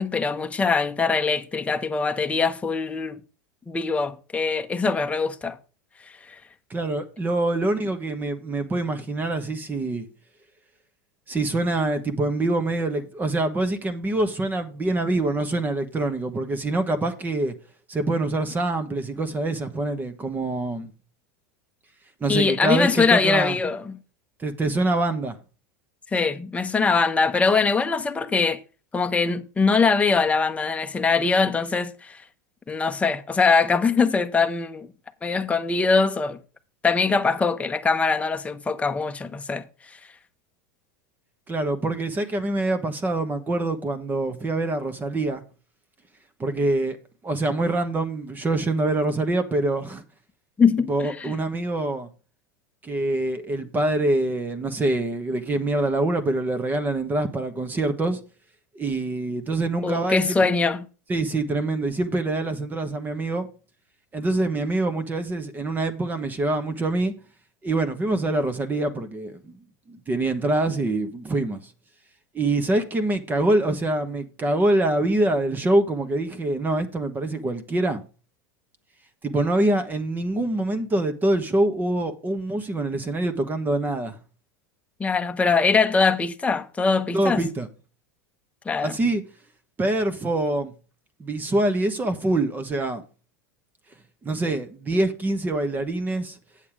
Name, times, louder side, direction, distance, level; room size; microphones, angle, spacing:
voice 1, 0.0-3.2 3.7-5.6 6.3-6.4 22.3-24.0 26.1-28.6 28.9-32.2 32.7-34.9 35.2-36.4 36.8-40.0 50.6-51.3 59.8-60.8 85.0-87.4 88.6-89.0, left 4 dB, 15° left, 0.9 m, -22 dB
voice 2, 6.7-10.0 11.3-17.5 17.9-20.9 22.2-23.6 24.4-25.4 41.5-45.4 46.4-47.0 47.2-50.0 50.9-52.1 52.8-58.2 58.7-60.4 61.1-63.5 64.1-67.1 67.6-69.6 69.9-71.6 72.3-78.0 79.2-84.2 87.1-87.7 88.8-89.2 89.8-90.7 91.2-93.0 94.2-96.4, right 2 dB, 20° right, 1.2 m, -25 dB
8.5 x 7.5 x 4.8 m
supercardioid pair, 115°, 9 cm